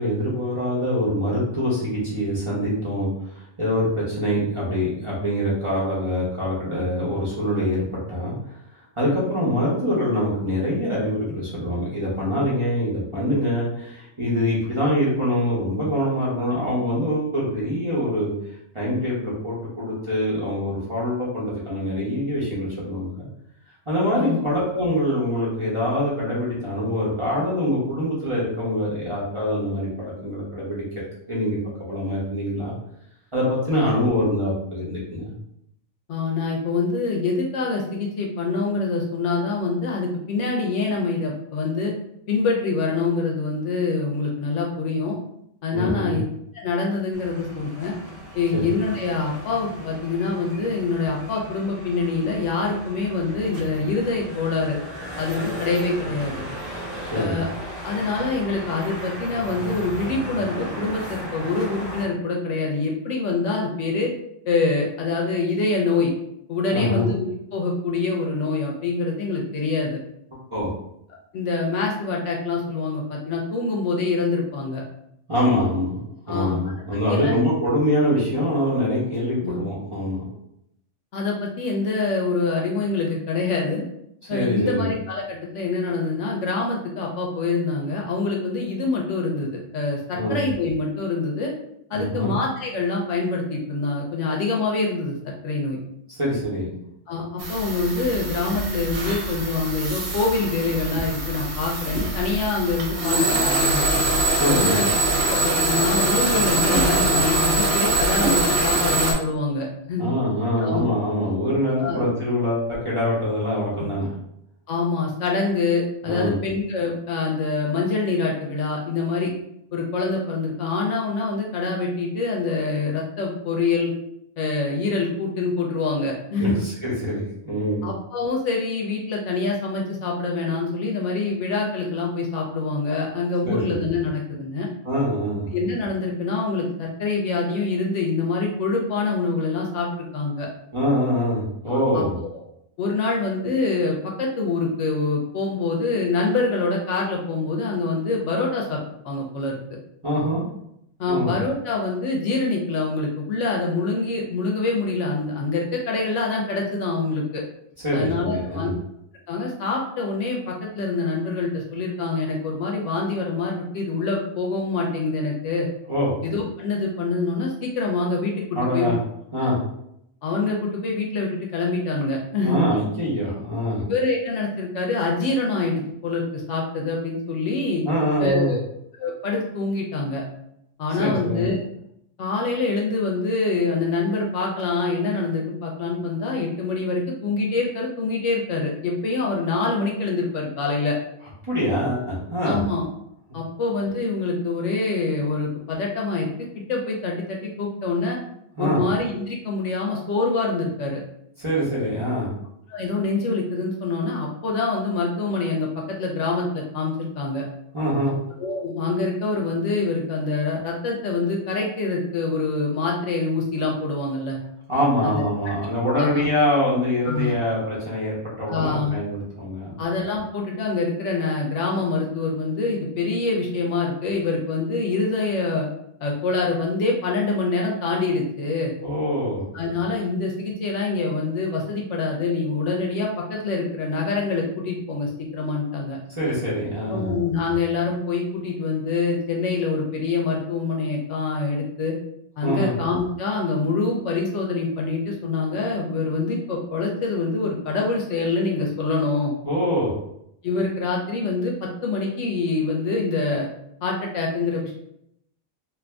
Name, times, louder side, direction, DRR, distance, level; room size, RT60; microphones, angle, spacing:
voice 1, 0.0-7.8 8.1-8.3 9.0-18.3 18.7-23.3 23.9-30.8 31.3-32.7 33.3-35.3 45.7-46.2 48.5-48.6 57.1-57.4 66.7-67.1 70.5-70.7 75.3-76.0 76.3-80.2 84.3-84.9 90.1-90.4 91.9-92.3 96.1-96.7 104.3-104.8 110.0-114.1 116.0-116.4 126.4-127.9 133.4-133.6 134.8-135.5 140.7-142.2 150.0-150.4 151.1-151.3 157.8-158.7 165.9-166.1 168.5-168.9 169.3-169.6 172.4-173.8 177.8-178.5 181.0-181.5 191.5-192.6 198.6-198.8 201.4-202.3 207.7-208.1 214.7-219.8 228.8-229.4 236.1-237.2 242.4-242.7 249.4-249.9, equal, 25° right, -7 dB, 0.8 m, -24 dB
voice 2, 36.1-41.9 42.3-45.2 45.6-46.2 46.5-47.9 48.3-54.8 55.2-56.3 57.1-57.5 57.8-64.1 64.5-66.1 66.5-70.0 71.3-74.8 76.3-76.5 77.1-77.4 79.4-79.6 81.1-83.8 84.3-91.5 91.9-95.2 95.4-95.8 97.1-103.8 104.4-104.9 105.3-110.1 110.6-110.8 111.8-112.0 114.7-119.3 119.7-123.9 124.4-126.6 127.8-134.7 135.5-140.5 141.7-142.0 142.8-148.8 149.0-149.6 151.0-157.4 157.9-158.7 159.3-165.7 166.2-168.9 169.4-169.5 170.2-172.6 173.8-177.8 178.2-178.6 179.0-180.2 180.8-181.6 182.2-191.0 192.4-192.8 193.3-198.2 198.6-201.0 202.7-207.4 208.4-214.4 215.0-215.2 216.0-216.3 217.0-217.3 218.5-218.9 219.8-225.7 226.0-228.7 229.5-236.0 236.9-241.9 242.4-249.3 250.4-253.5 253.8-254.8, left 3 dB, 70° left, -1 dB, 0.9 m, -25 dB
sound 1, 47.1-62.0, equal, 50° right, 1.0 m, -36 dB
sound 2, 97.4-109.1, right 2 dB, 85° right, 1.3 m, -23 dB
2.7 x 2.5 x 3.3 m, 0.76 s
omnidirectional pair, 1.4 m